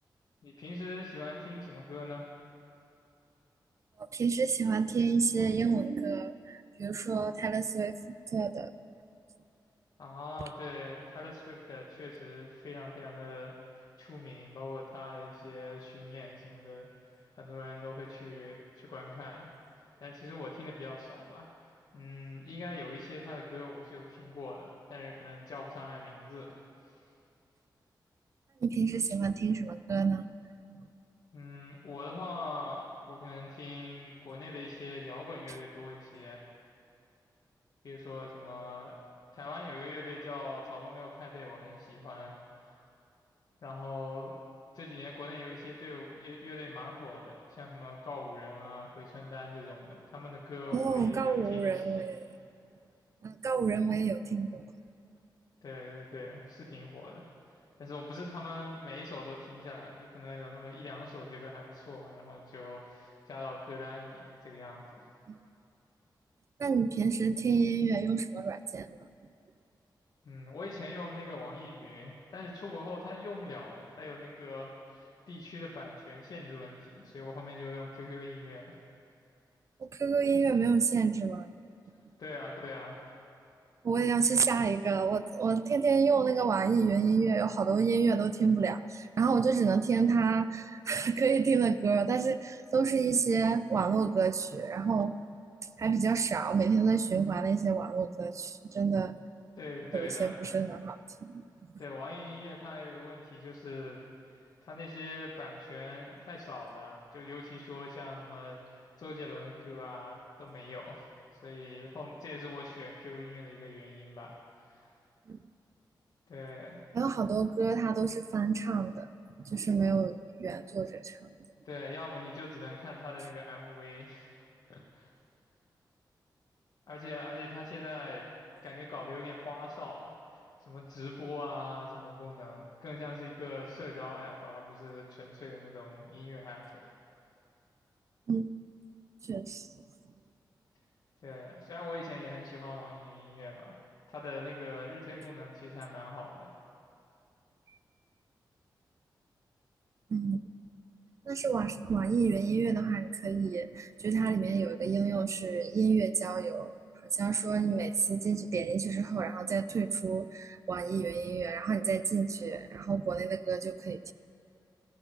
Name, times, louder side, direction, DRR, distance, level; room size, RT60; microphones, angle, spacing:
voice 1, 0.4-2.2 10.0-19.5 19.7-26.6 26.9-27.0 31.3-36.4 37.8-38.9 39.3-42.8 43.6-44.3 44.7-52.0 55.6-65.1 70.2-78.8 82.2-83.0 99.6-100.4 101.8-104.0 104.3-111.1 111.4-114.9 116.3-116.9 121.6-124.3 124.7-125.1 126.9-128.3 128.6-136.9 141.2-143.8 144.1-146.5, left 2 dB, 60° left, -5 dB, 1.3 m, -43 dB
voice 2, 4.1-8.7 28.6-30.3 50.7-52.3 53.2-54.6 65.3-65.4 66.6-69.0 79.8-81.5 83.8-95.1 95.8-99.1 99.9-101.4 115.3-115.4 116.9-119.1 119.5-121.2 138.3-138.5 139.2-139.7 150.1-150.4 151.3-156.7 157.1-164.1, right 5 dB, 40° right, 12 dB, 0.3 m, -29 dB
14.0 x 7.0 x 5.4 m, 2.6 s
wide cardioid pair, 175°, 8 cm